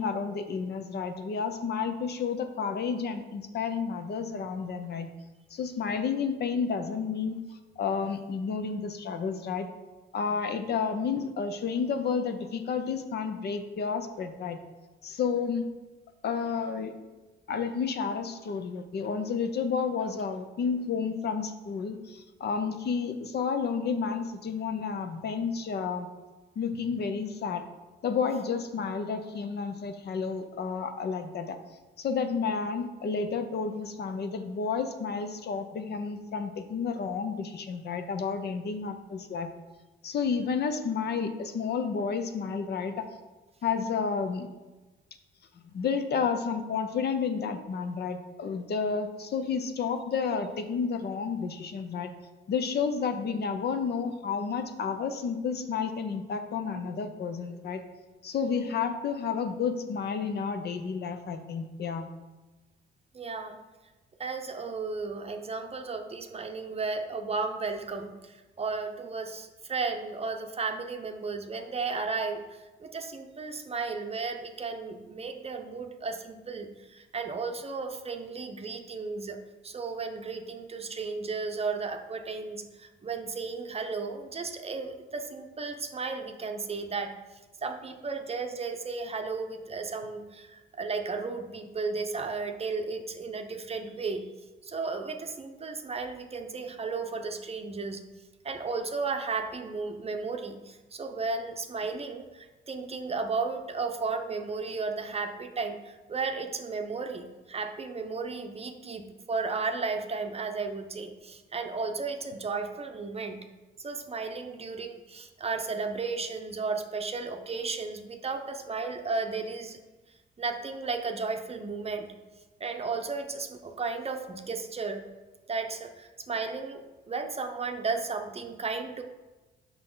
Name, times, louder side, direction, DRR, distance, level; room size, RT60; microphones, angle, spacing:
voice 1, 0.0-5.1 5.5-7.4 7.8-9.7 10.1-14.6 15.0-15.7 16.2-16.9 17.5-26.1 26.6-27.7 28.0-31.6 32.0-39.5 40.0-43.0 43.6-44.5 45.6-52.1 52.5-57.8 58.2-62.1, left 5 dB, 55° left, 8 dB, 0.7 m, -31 dB
voice 2, 63.1-63.6 64.2-79.4 79.6-87.1 87.6-94.3 94.6-98.0 98.4-113.4 113.8-119.8 120.4-122.1 122.6-125.1 125.5-129.0, right 4 dB, 30° right, 5 dB, 0.7 m, -34 dB
5.9 x 5.5 x 3.8 m, 1.2 s
cardioid pair, 90°, 20 cm